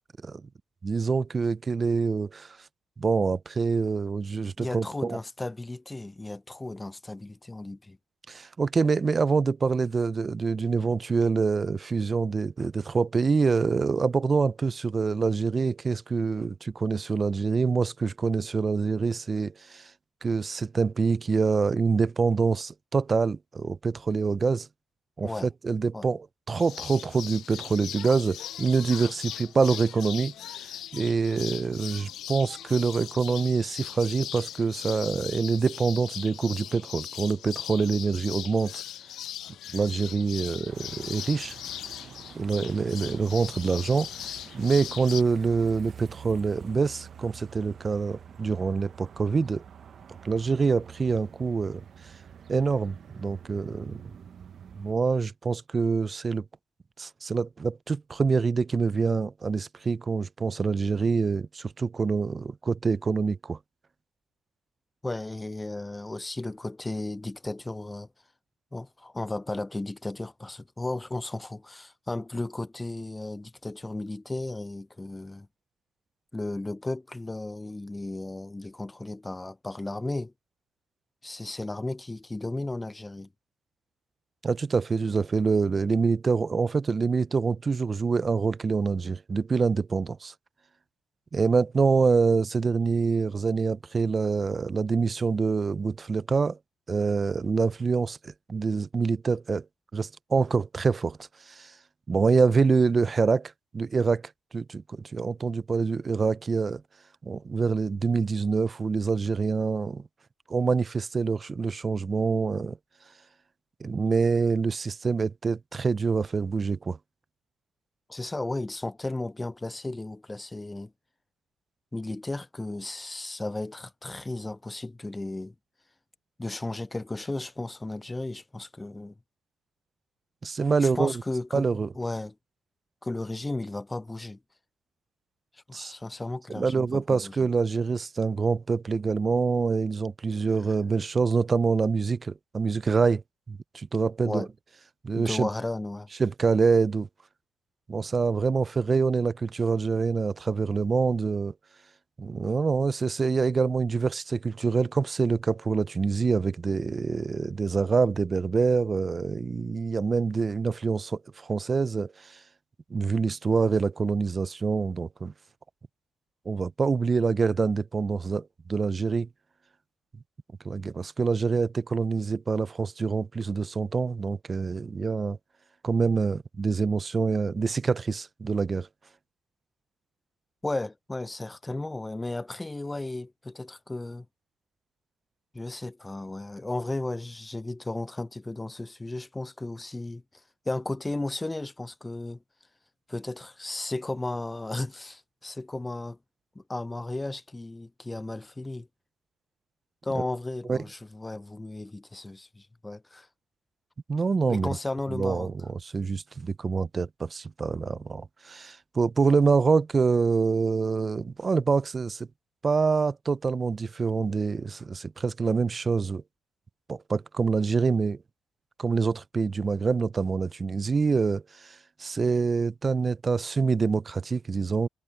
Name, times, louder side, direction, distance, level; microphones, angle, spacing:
voice 1, 0.8-2.6 3.0-5.2 8.3-19.9 20.2-24.7 25.2-25.3 25.6-38.8 39.7-41.5 42.3-49.6 50.2-51.8 52.5-54.0 54.8-56.4 57.0-63.6 84.4-90.3 91.3-96.6 96.9-99.6 99.9-101.2 101.5-101.7 102.1-106.8 107.2-110.0 110.5-112.8 113.8-117.0 130.4-131.1 131.5-131.9 135.7-135.9 136.5-143.2 143.5-144.5 145.0-145.5 146.2-147.1 147.9-151.5 152.2-162.4 162.9-165.3 166.5-169.3 170.6-175.4 175.8-178.9 200.7-200.8 204.1-204.8 205.1-212.3 212.6-216.2 216.9-218.2 218.8-224.9, right 4 dB, 35° right, 0.5 m, -26 dB
voice 2, 4.6-8.0 25.2-25.5 25.9-26.1 65.0-68.1 68.7-75.5 76.3-80.3 81.2-83.3 118.1-120.9 121.9-125.5 126.4-129.1 130.8-132.3 133.0-134.4 135.5-137.4 144.3-144.5 145.2-146.1 180.6-184.3 185.5-190.2 190.7-192.4 193.1-196.2 196.6-198.9 200.0-203.3 204.5-205.5, left 2 dB, 15° left, 0.5 m, -34 dB
sound 1, 26.6-45.2, left 11 dB, 75° left, 0.5 m, -39 dB
sound 2, 40.7-54.9, right 8 dB, 55° right, 0.9 m, -47 dB
cardioid pair, 90°, 0 cm